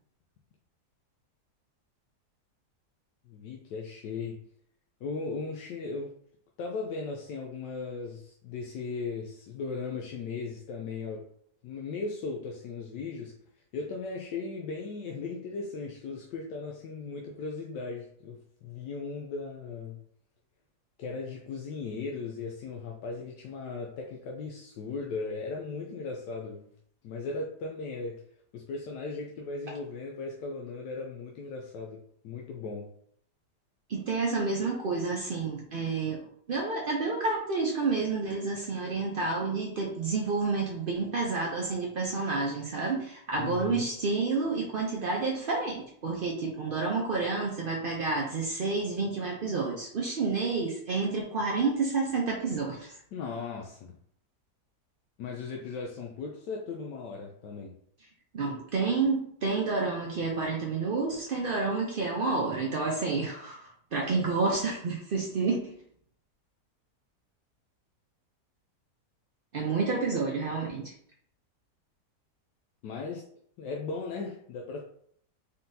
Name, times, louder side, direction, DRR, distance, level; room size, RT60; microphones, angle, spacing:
voice 1, 3.3-4.4 5.0-6.1 6.6-11.2 11.6-13.3 13.7-20.0 21.0-26.7 27.0-28.2 28.5-32.9 43.4-43.9 53.1-53.9 55.2-57.8 72.8-73.2 73.6-74.8, left 4 dB, 85° left, 0 dB, 1.2 m, -37 dB
voice 2, 33.9-36.2 36.5-53.0 58.3-65.7 69.5-70.9, right 4 dB, 80° right, -2 dB, 0.4 m, -29 dB
4.3 x 3.7 x 2.6 m, 0.66 s
omnidirectional pair, 1.8 m